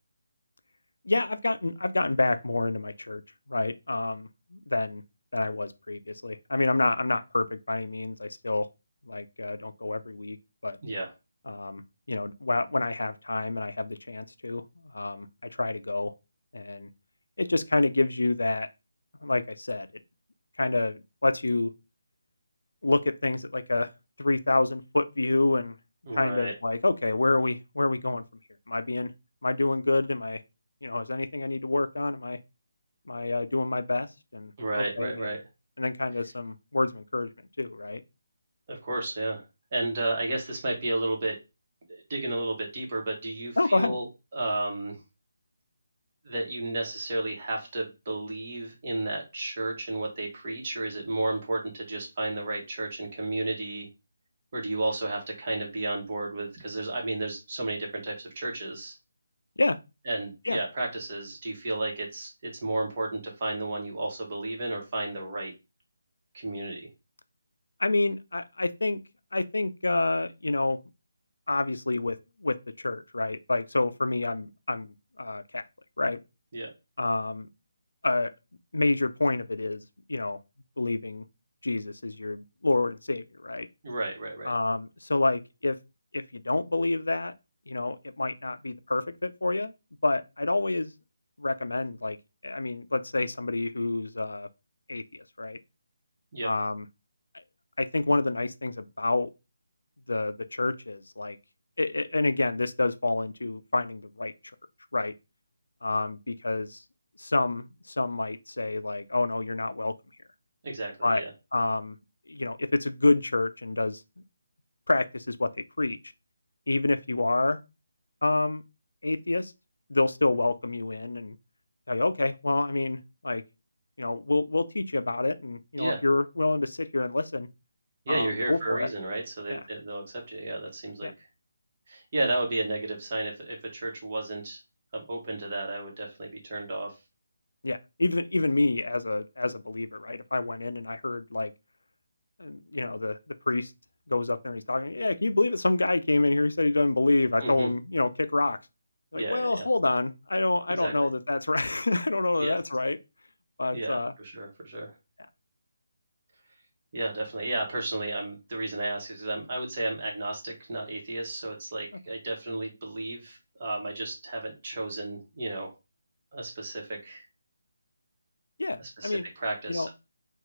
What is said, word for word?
Yeah, I've gotten I've gotten back more into my church, right, um, than than I was previously. I mean, I'm not I'm not perfect by any means. I still, like, uh, don't go every week, but, Yeah. um, you know, when when I have time and I have the chance to, um, I try to go, and it just kinda gives you that like I said, it kinda lets you look at things at, like, a three thousand foot view and kind of Right. like, "Okay, where are we where are we going from here? Am I being am I doing good? Am I you know, is there anything I need to work on? Am I am I, uh, doing my best?" And, Right, okay, right, and right. and then kinda some words of encouragement too, right? Of course, yeah. And, uh, I guess this might be a little bit digging a little bit deeper, but do you No, go ahead. feel, um, that you necessarily have to believe in that church and what they preach, or is it more important to just find the right church and community, or do you also have to kind of be on board with, because there's I mean, there's so many different types of churches Yeah, and, yeah. yeah, practices. Do you feel like it's it's more important to find the one you also believe in or find the right community? I mean, I I think I think, uh, you know, obviously with with the church, right? Like, so for me, I'm I'm, uh, Catholic, right? Yeah. Um, a major point of it is, you know, believing Jesus is your Lord and Savior, right? Right, right, right. Um, so like if if you don't believe that, you know, it might not be the perfect fit for you, but I'd always recommend like I mean, let's say somebody who's uh atheist, right? Yep. Um I, I think one of the nice things about the the church is like it, it, and again, this does fall into finding the right church, right? Um because some some might say like, "Oh no, you're not welcome here." Exactly, But, yeah. um, you know, if it's a good church and does practices what they preach, even if you are, um, atheist, they'll still welcome you in and say, "Okay, well, I mean, like, you know, we'll we'll teach you about it, and, you know, if Yeah. you're willing to sit here and listen, Yeah, you're um, here go for a for it." reason, right? So they Yeah, they they'll accept you. Yeah, that seems yeah, like yeah, that would be a negative sign if if a church wasn't, um, open to that, I would definitely be turned off. yeah. Even even me as a as a believer, right? If I went in and I heard, like, and, you know, the the priest goes up there and he's talking, "Yeah, can you believe it? Some guy came in here, he said he doesn't believe." I told Mhm. him, you know, "Kick rocks." Like, Yeah, yeah, "Well, yeah. hold on. I don't I don't know Exactly. that that's right. I don't know that Yeah. that's right." But, Yeah, uh, for sure, for sure. yeah. Yeah, definitely. Yeah, personally, I'm the reason I ask is 'cause I'm I would say I'm agnostic, not atheist, so it's like I definitely believe, um, I just haven't chosen, you know, a specific Yeah, a I mean, specific you practice. know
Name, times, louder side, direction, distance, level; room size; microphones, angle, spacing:
voice 1, 1.1-3.2 3.5-5.0 5.3-8.7 9.1-10.4 10.6-10.8 11.5-11.8 12.1-14.6 14.9-16.1 16.5-16.9 17.4-18.7 19.2-19.9 20.6-21.7 22.8-23.9 24.2-25.8 26.1-28.2 28.7-29.1 29.4-30.4 30.8-32.4 33.1-35.3 35.8-37.3 37.6-38.0 43.6-43.9 59.6-59.8 60.5-60.6 67.8-69.0 69.3-70.8 71.5-74.9 75.2-75.6 76.0-76.2 77.0-77.5 78.0-78.3 78.7-79.8 80.1-80.4 80.8-81.2 81.6-83.7 84.5-85.8 86.1-87.3 87.7-89.7 90.0-90.9 91.4-92.2 92.4-94.5 94.9-95.0 95.4-95.6 96.4-96.8 97.8-99.3 100.1-101.4 101.8-104.3 104.9-105.1 105.8-106.8 107.2-107.7 108.0-109.9 111.0-111.2 111.5-112.0 112.3-114.0 114.9-115.5 115.8-116.0 116.7-117.6 118.2-118.6 119.0-119.5 119.9-121.4 121.9-123.4 124.0-127.5 128.1-128.9 129.5-129.6 131.0-131.1 137.6-141.5 142.4-143.7 144.1-148.6 149.1-153.0 153.6-154.1 168.6-169.2 169.7-169.9, left 2 dB, 70° left, 0.3 m, -27 dB
voice 2, 26.1-26.5 34.6-35.4 38.7-39.4 39.7-41.3 41.9-44.1 44.3-45.0 46.2-53.9 54.5-59.0 60.0-65.5 66.3-66.8 76.5-76.7 83.8-84.5 96.3-96.5 110.6-111.3 125.8-126.0 128.0-131.3 131.9-134.6 134.9-137.0 147.4-147.7 149.1-149.6 150.7-151.1 152.4-152.5 153.7-154.9 156.9-165.7 166.3-167.2 168.8-169.9, right 2 dB, 40° right, 1.2 m, -32 dB
2.9 x 2.3 x 3.6 m
figure-of-eight pair, 150°, 0 cm